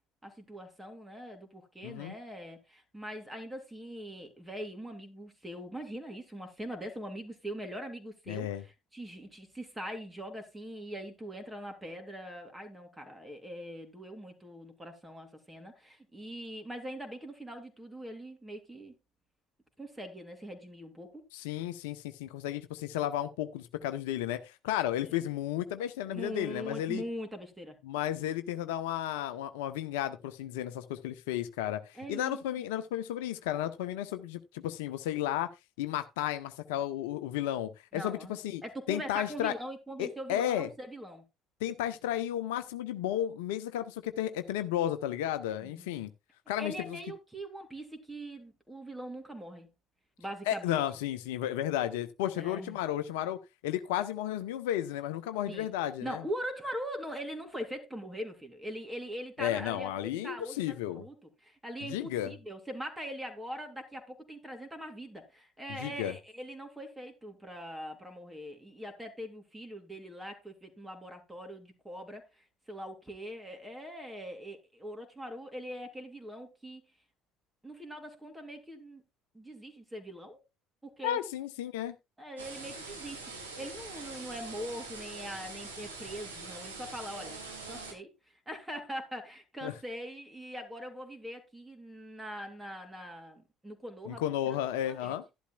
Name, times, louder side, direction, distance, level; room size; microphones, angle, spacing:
voice 1, 0.2-18.9 19.8-21.2 25.0-25.1 26.1-27.8 31.9-32.4 37.9-41.2 45.6-46.0 46.6-49.7 50.2-50.8 52.4-52.8 55.5-55.7 56.0-61.2 61.4-76.8 77.6-79.0 79.3-80.4 80.8-81.2 82.2-87.4 87.7-88.1 88.5-94.2 94.9-95.1, equal, 10° right, 3.6 m, -42 dB
voice 2, 1.8-2.1 8.3-8.6 21.3-27.0 27.8-35.5 35.8-38.6 38.9-39.5 40.0-40.7 41.6-46.1 46.5-47.0 50.5-56.2 59.4-61.0 61.9-62.3 65.7-66.1 81.0-81.9 89.6-89.7 94.1-95.2, left 12 dB, 75° left, 0.8 m, -33 dB
sound 1, 82.4-87.9, right 3 dB, 90° right, 2.5 m, -44 dB
12.5 x 11.5 x 2.3 m
hypercardioid pair, 55°, 0 cm